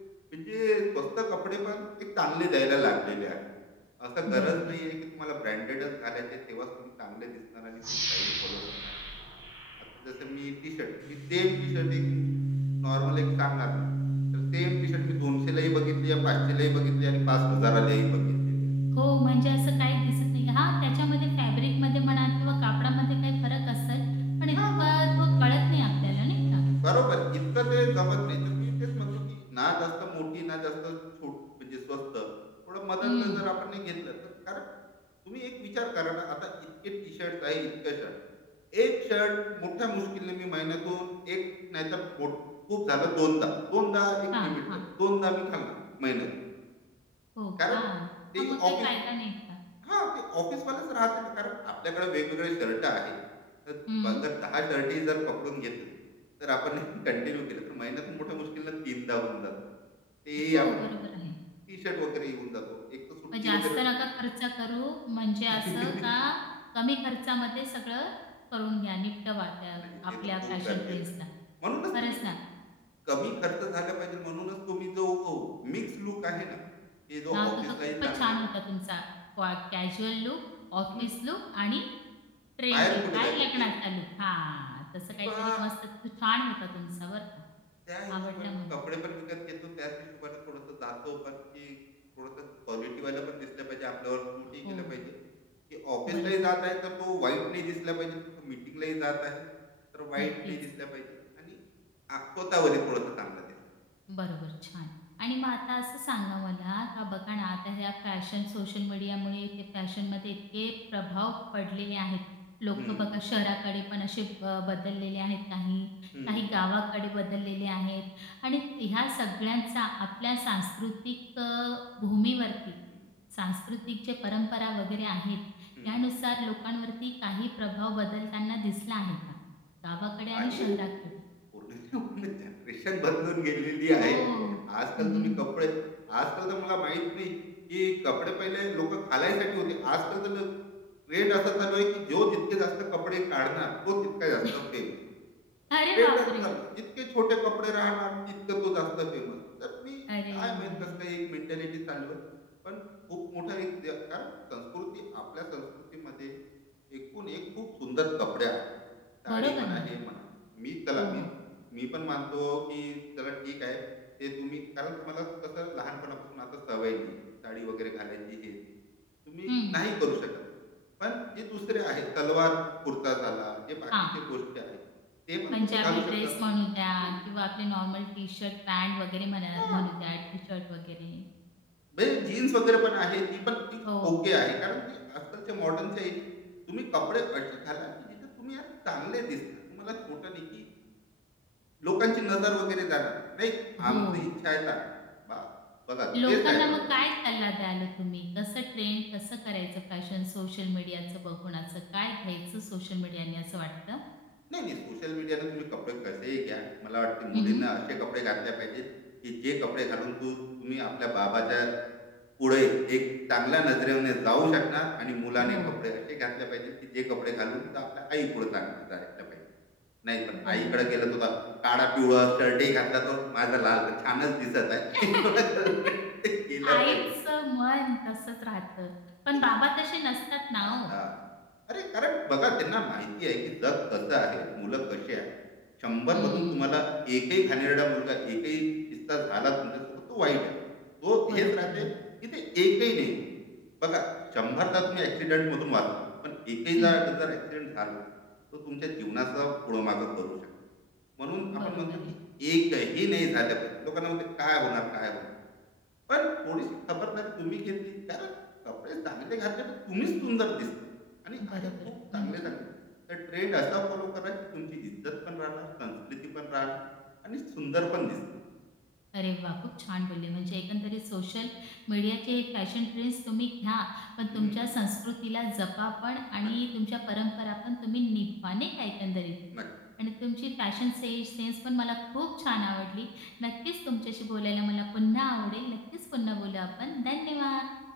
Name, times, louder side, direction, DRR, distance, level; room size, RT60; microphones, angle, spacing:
voice 1, 0.3-1.8 2.2-3.4 4.0-7.3 7.5-7.8 8.1-8.6 10.0-12.3 12.8-13.9 14.5-18.7 24.5-24.8 26.8-30.9 31.2-31.3 31.6-32.3 32.7-34.1 34.5-34.6 35.3-36.5 36.8-38.1 38.7-41.4 41.7-42.3 42.7-44.6 45.0-45.7 46.0-46.3 47.6-47.8 48.3-48.9 49.8-53.2 53.7-53.8 54.0-55.9 56.4-59.5 60.3-60.9 61.7-62.8 63.4-63.6 69.9-70.0 70.4-71.0 71.6-72.1 73.1-76.6 77.1-78.4 80.9-81.1 82.7-83.3 85.1-85.6 87.9-89.4 89.8-89.9 90.2-91.7 92.2-92.3 92.7-95.1 95.7-99.4 100.0-101.0 101.4-101.6 102.1-103.4 112.7-113.0 116.1-116.4 125.8-126.0 130.3-130.8 131.6-134.2 134.7-135.7 136.1-137.3 137.7-140.5 141.1-144.9 146.0-146.5 147.0-148.1 148.5-150.0 150.3-152.2 152.6-152.8 153.1-155.6 155.9-156.4 156.9-158.6 159.2-160.2 160.6-161.2 161.7-163.8 164.2-165.3 165.6-167.2 167.4-168.5 169.3-170.3 171.0-172.6 172.8-173.9 174.3-174.8 175.3-176.3 177.0-177.1 179.5-179.8 181.9-186.2 186.7-189.4 189.7-190.6 191.8-193.5 193.8-194.8 195.3-195.5 195.9-196.7 204.5-208.8 209.2-211.7 212.4-213.0 213.3-219.4 220.0-221.3 221.6-224.8 225.4-225.7 226.5-227.0 230.6-231.1 231.7-235.2 235.8-238.6 239.1-239.8 240.1-240.5 241.0-241.9 242.3-243.2 243.8-244.0 244.3-245.9 246.2-248.0 248.6-250.3 251.2-251.9 252.4-255.3 256.1-258.3 258.6-260.7 261.2-262.6 263.1-265.9 266.3-266.8 267.2-268.2 274.3-274.6 276.4-276.5 279.5-279.6, left 1 dB, 65° left, 2 dB, 1.7 m, -30 dB
voice 2, 4.2-4.6 18.9-24.0 24.4-26.6 33.0-33.4 44.3-44.8 47.4-48.1 48.4-49.6 53.9-54.2 60.5-60.9 61.1-61.4 63.3-66.4 66.7-68.1 68.5-71.3 71.9-72.4 77.3-77.5 78.1-79.0 79.4-80.4 80.7-81.9 82.6-84.8 85.2-85.7 86.2-87.2 88.1-88.8 94.6-95.0 96.1-96.3 100.2-100.6 104.1-104.9 105.2-109.5 109.7-112.2 112.6-122.8 123.3-129.4 129.8-130.9 134.0-134.6 135.0-135.4 144.4-144.6 145.7-146.5 150.1-151.0 159.3-159.9 161.0-161.3 169.5-169.8 173.9-174.2 175.5-181.2 183.8-184.3 193.8-194.3 196.1-201.6 201.9-204.0 207.3-207.7 215.5-215.8 220.5-220.7 224.9-225.2 226.6-227.0 227.2-228.9 229.3-230.9 236.1-236.6 241.3-241.9 246.8-247.0 251.5-252.2 261.4-262.6 269.1-279.3 280.0-285.8 286.1-287.6, left 3 dB, 85° left, 5 dB, 0.7 m, -32 dB
sound 1, 7.8-10.5 11.0-11.1, right 1 dB, 20° right, 4.5 m, -35 dB
sound 2, 11.0-29.3, right 1 dB, 5° right, 1.9 m, -28 dB
12.5 x 11.0 x 3.9 m, 1.2 s
head